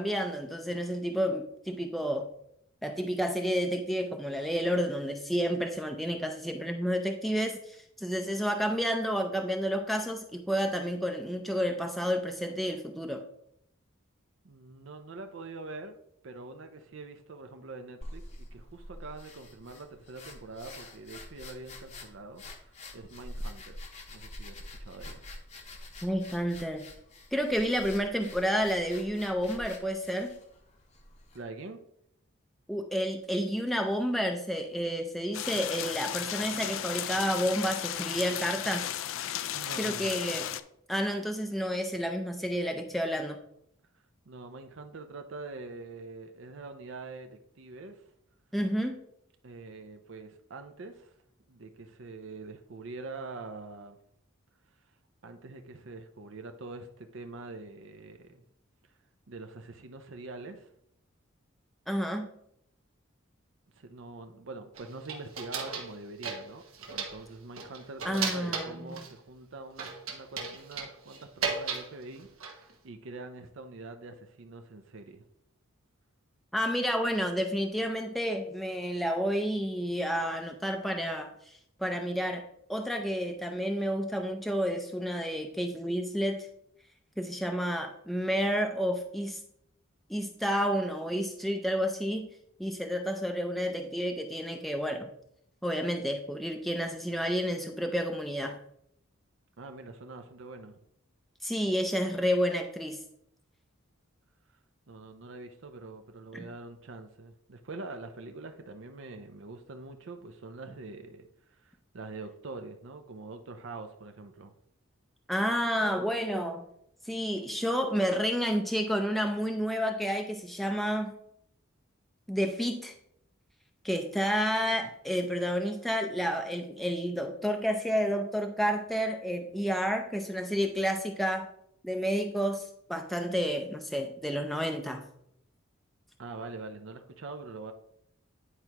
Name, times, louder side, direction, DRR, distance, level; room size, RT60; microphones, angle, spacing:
voice 1, 0.0-2.3 2.8-13.2 26.0-26.8 27.3-30.4 32.7-38.9 39.8-40.5 40.9-43.4 48.5-49.0 61.9-62.3 68.0-69.0 76.5-81.5 81.8-82.4 82.7-86.5 87.2-89.4 90.1-92.3 92.6-95.1 95.6-98.6 101.4-103.0 106.3-106.5 115.3-116.7 117.1-121.1 122.3-122.9 123.8-131.5 131.8-135.0, equal, ahead, 4 dB, 0.4 m, -30 dB
voice 2, 14.4-16.0 16.2-18.2 18.5-23.8 24.1-25.2 31.3-31.8 39.5-40.1 43.9-48.0 49.4-51.1 51.5-54.0 55.2-58.3 59.3-60.7 63.7-66.6 66.9-75.2 99.6-100.7 104.9-114.5 136.2-137.7, right 3 dB, 65° right, 6 dB, 0.5 m, -44 dB
sound 1, 18.0-31.4, left 1 dB, 35° left, 0.8 m, -46 dB
sound 2, 35.3-40.6, left 11 dB, 70° left, 0.4 m, -35 dB
sound 3, 64.8-65.9 66.2-67.2 67.6-69.1 69.8-71.9 72.2-72.7, right 5 dB, 85° right, 1.3 m, -35 dB
9.7 x 4.6 x 2.9 m, 0.74 s
head